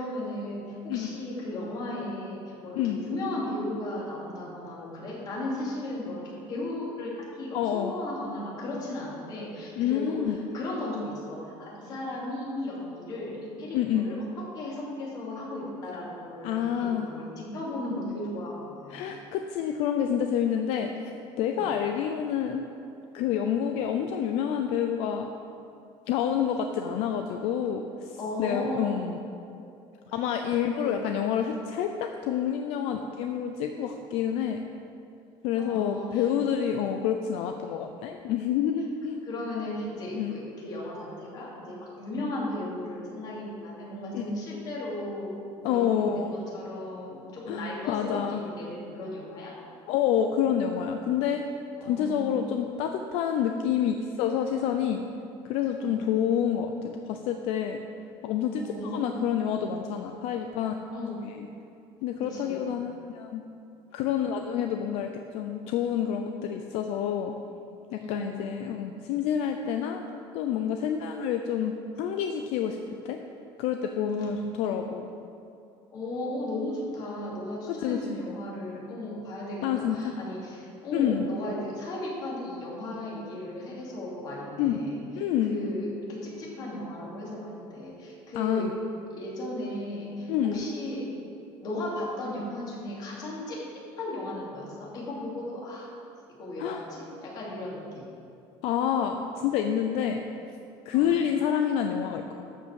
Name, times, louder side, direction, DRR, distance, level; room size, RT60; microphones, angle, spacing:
voice 1, 0.0-10.2 10.5-19.0 21.6-21.7 28.2-28.9 30.8-31.0 35.6-36.2 39.2-49.5 51.8-52.3 55.8-56.0 58.5-59.3 60.9-61.2 62.2-62.7 68.0-68.4 74.1-74.5 75.9-85.0 85.5-88.7 89.1-91.1 91.6-93.6 94.0-95.9 96.4-98.1 100.9-101.1, left 1 dB, 40° left, -4 dB, 2.6 m, -35 dB
voice 2, 7.5-7.9 9.8-10.4 13.7-14.1 16.4-17.1 18.9-20.9 21.4-22.7 23.1-25.3 26.1-29.2 30.1-34.6 35.4-39.2 40.1-40.3 44.1-44.3 45.6-46.3 47.5-47.6 47.9-48.4 49.9-51.5 51.8-55.0 55.4-57.8 58.2-60.8 61.2-61.5 62.0-63.4 63.9-67.3 67.9-70.0 70.3-72.8 73.0-73.2 73.6-75.1 77.7-78.2 79.6-80.1 80.9-81.3 84.6-84.8 85.1-85.6 88.3-88.7 90.3-90.6 96.6-96.8 98.6-100.2 100.9-102.4, left 9 dB, 70° left, 5 dB, 0.6 m, -28 dB
12.0 x 5.4 x 7.0 m, 2.6 s
cardioid pair, 175°, 11 cm